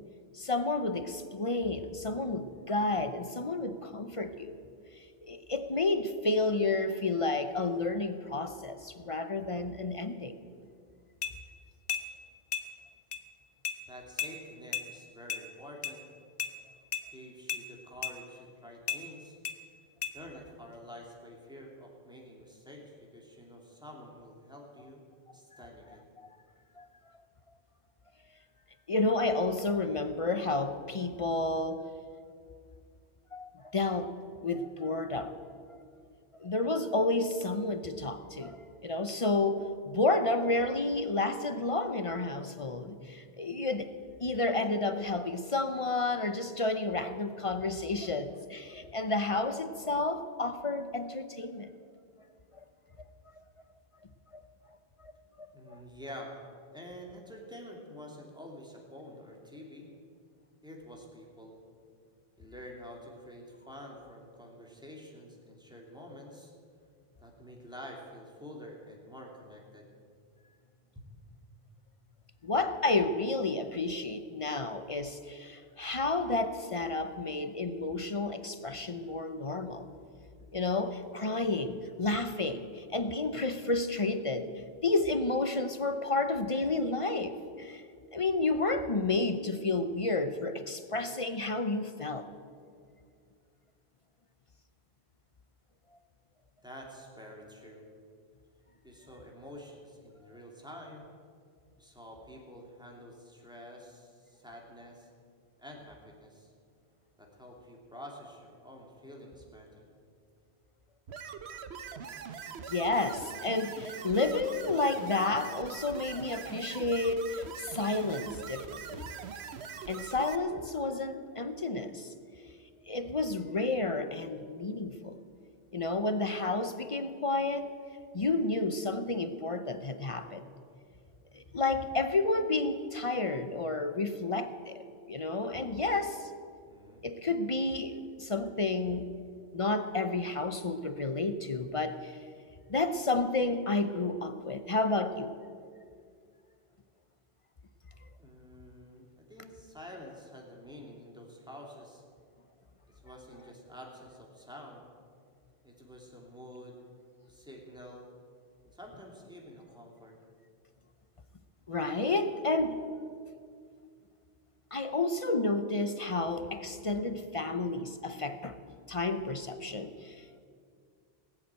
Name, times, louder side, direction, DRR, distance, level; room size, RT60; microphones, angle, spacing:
voice 1, 0.3-4.6 5.0-10.4 25.5-25.6 26.2-26.3 26.8-26.9 28.9-32.0 33.3-34.1 34.4-35.8 36.4-43.9 44.2-51.7 53.4-53.5 54.3-54.4 55.0-55.1 55.4-55.8 72.4-79.9 80.5-84.5 84.8-87.8 88.1-92.3 112.7-119.1 119.9-122.1 122.9-125.2 125.7-127.7 128.1-130.4 131.3-134.8 135.1-136.3 137.0-139.1 139.5-142.2 142.7-145.3 161.7-162.9 164.7-168.6 168.9-170.4, left 3 dB, 35° left, 10 dB, 0.7 m, -31 dB
sound 1, 11.2-11.4 11.9-12.1 12.5-12.7 13.1-13.2 13.6-13.8 14.2-14.3 14.7-14.9 15.3-15.4 15.8-16.0 16.4-16.5 16.9-17.1 17.5-17.6 18.0-18.2 18.9-19.0 19.4-19.6 20.0-20.1, left 8 dB, 60° left, 1.1 m, -34 dB
voice 2, 13.9-16.0 17.1-19.4 20.1-25.0 25.3-26.1 55.5-56.4 56.7-59.9 60.6-61.6 62.4-66.5 67.2-69.9 70.9-71.1 96.6-97.8 98.8-101.1 101.8-105.1 105.6-106.5 107.2-109.8 136.6-137.0 148.2-152.0 152.9-154.8 155.6-156.8 157.3-158.1 158.6-160.1, equal, 5° right, -1 dB, 2.7 m, -48 dB
sound 2, 111.1-120.4, right 6 dB, 85° right, 1.1 m, -43 dB
19.0 x 8.3 x 8.9 m, 2.2 s
omnidirectional pair, 1.1 m